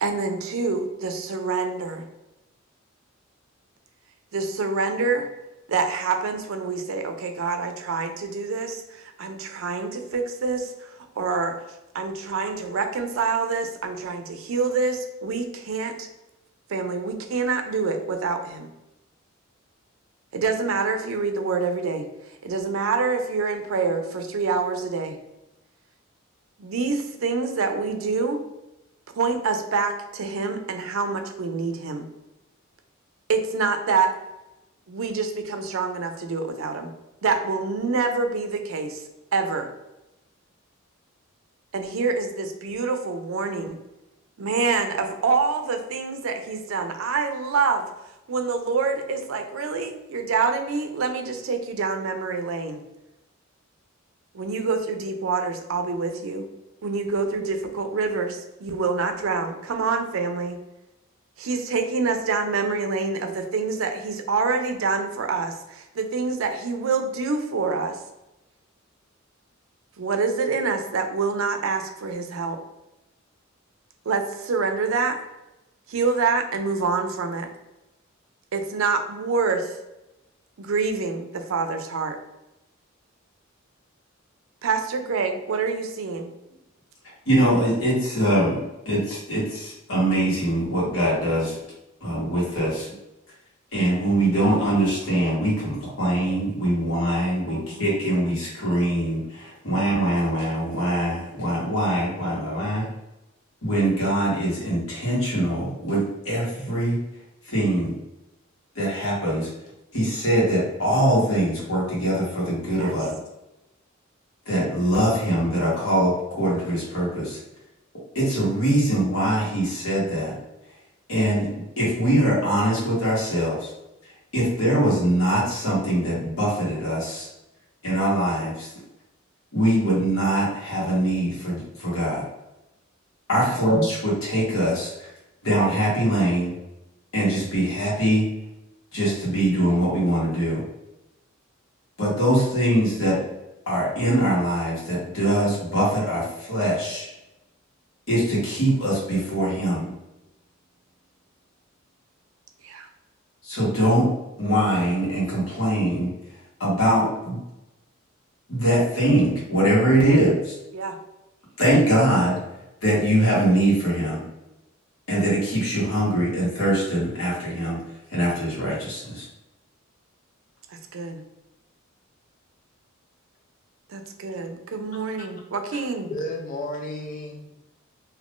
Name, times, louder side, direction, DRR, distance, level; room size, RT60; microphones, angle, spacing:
voice 1, 0.0-2.1 4.3-5.3 5.7-11.6 11.9-16.1 16.7-18.7 20.3-22.0 22.4-25.2 26.6-28.4 29.2-32.1 33.3-34.1 34.9-36.9 37.2-39.0 39.3-39.7 41.7-43.8 44.4-47.9 48.3-52.8 54.3-56.5 56.8-60.6 61.4-68.0 70.0-72.6 74.1-75.2 75.9-77.5 78.5-79.7 80.6-82.2 84.6-86.3 97.4-97.8 112.8-112.9 133.4-133.5 152.6-152.9 160.0-160.2 160.7-161.0 170.7-171.2 173.9-176.1, right 4 dB, 75° right, 6 dB, 0.5 m, -26 dB
voice 2, 87.2-88.6 88.8-91.6 92.0-92.9 93.7-102.9 103.6-107.0 107.5-107.9 108.7-109.5 109.9-113.1 114.4-117.4 118.1-120.3 121.1-121.5 121.8-123.7 124.3-127.3 127.8-128.7 129.5-132.2 133.3-135.1 135.4-136.5 137.1-138.3 138.9-140.6 142.0-143.2 143.7-147.1 148.1-149.9 153.4-154.1 154.4-156.1 156.6-157.4 158.5-160.5 161.6-162.4 162.8-164.2 165.1-167.8 168.1-169.3, right 1 dB, 80° left, -5 dB, 1.4 m, -22 dB
voice 3, 176.1-177.5, left 1 dB, 40° left, 1 dB, 0.4 m, -32 dB
2.7 x 2.5 x 3.5 m, 0.94 s
head